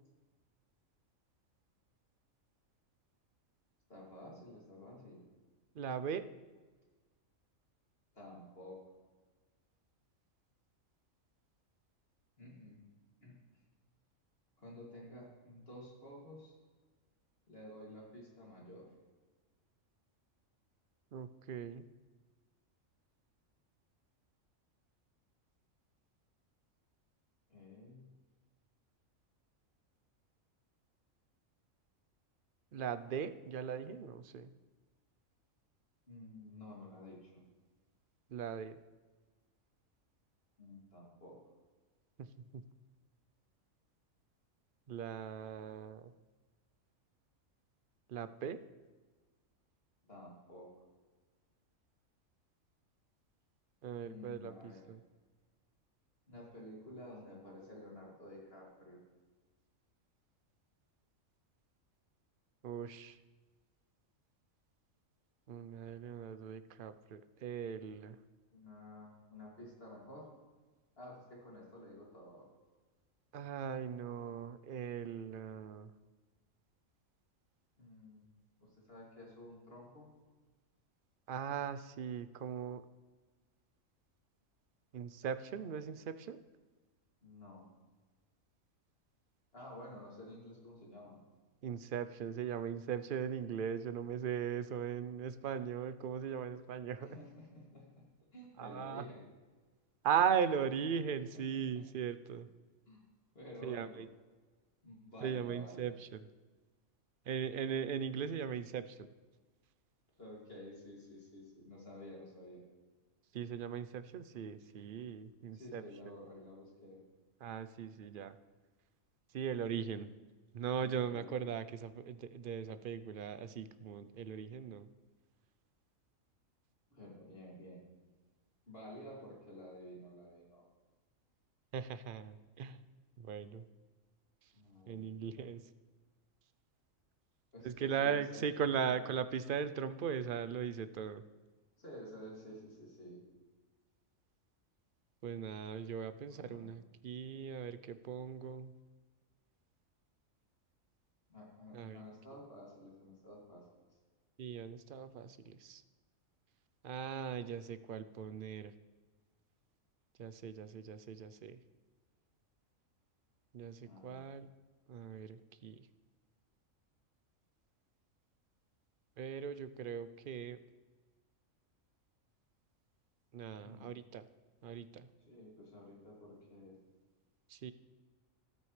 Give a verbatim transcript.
Está fácil, está fácil. La B. Tampoco. Mm, mm. Cuando tenga dos ojos, le doy la pista mayor. Ok. Eh, La D, ya la dije, no sé. mm, no, no la he dicho. La D. Mm, tampoco. La, la P. Tampoco. A ver, ¿cuál es Mm, la a ver. pista? Una película donde aparece Leonardo DiCaprio. Ush. Una de Leonardo DiCaprio. El. Una, una pista mejor. Ah, es que con esto le digo todo. Ay, no. El. ah, Mm, ¿usted sabe qué es un trompo? Ah, sí, como. Inception, ¿no es Inception? No. Ah, bueno, no sé en inglés cómo se llama. Inception, se llama Inception en inglés, yo no me sé eso en español, ¿cómo se llama en español? El Ah, origen. ah, el origen, sí, cierto. Se Pero llama, bueno, se vale, llama vale. Inception. En, en, en inglés se llama Inception. Ok, sí, sí, sí, sí. No sabía, no sabía. Sí, se llama Inception, sí, sí, Sí, sí, ahí la, Inception. ahí la busqué. Ah, sí, sí, ya. Sí, el origen. No, yo no me acordaba que esa, pe- de, de esa película, así como el origen, no. Pero bien, bien. Válida porque la adivino, la adivino. Bueno, A en ver, inglés. Es que este la, sí, dice. con la, con la pista del trompo, esa lo dice todo. Sí, ese- sí, sí, sí, sí. Pues nada, yo voy a pensar una Bueno, aquí, a ver qué pongo. ha- A han, han ver qué. estado fáciles, han estado fáciles. Sí, han estado fáciles. Ah, ya sé cuál poner. Ya sé, ya sé, ya sé, ya sé. Ya sé A ver, cuál. A ver aquí. Pero yo creo que. Nada, mm, ahorita. Ahorita. sí, pues ahorita porque Sí.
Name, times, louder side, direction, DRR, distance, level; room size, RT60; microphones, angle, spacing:
voice 1, 3.9-5.2 8.1-8.8 12.4-12.8 13.2-13.4 14.6-16.5 17.5-18.9 27.5-28.1 36.1-37.4 40.6-41.4 50.0-50.7 54.0-54.8 56.3-59.0 68.5-70.3 71.0-72.5 77.8-78.3 78.6-80.1 87.2-87.7 89.5-91.3 97.0-98.1 98.3-99.3 101.3-101.6 102.9-103.0 103.3-104.0 104.8-106.0 107.6-107.7 110.2-112.6 115.5-117.0 120.8-121.3 126.9-127.9 128.7-130.6 134.5-135.1 137.5-139.1 141.8-143.3 146.1-146.7 151.3-153.7 163.8-164.2 173.6-173.9 175.2-176.8, left 1 dB, 45° left, -3 dB, 2.7 m, -52 dB
voice 2, 5.7-6.3 21.1-21.8 32.7-34.5 38.3-38.8 44.9-46.1 48.1-48.6 53.8-55.0 62.6-63.2 65.5-68.2 73.3-75.9 81.3-82.8 84.9-86.4 91.6-97.1 98.6-99.0 100.0-102.5 103.6-104.1 105.2-106.3 107.3-109.1 113.3-115.8 117.4-118.3 119.3-120.1 120.5-124.9 131.7-132.8 133.2-133.7 134.9-135.6 137.6-141.2 145.2-148.7 151.7-152.0 154.4-155.8 156.8-158.7 160.2-161.6 163.5-164.5 164.9-165.9 169.2-170.6 173.3-174.2 174.6-175.1 177.5-177.7, right 7 dB, 55° right, 12 dB, 0.6 m, -39 dB
13.5 x 13.0 x 3.2 m, 1.3 s
omnidirectional pair, 1.4 m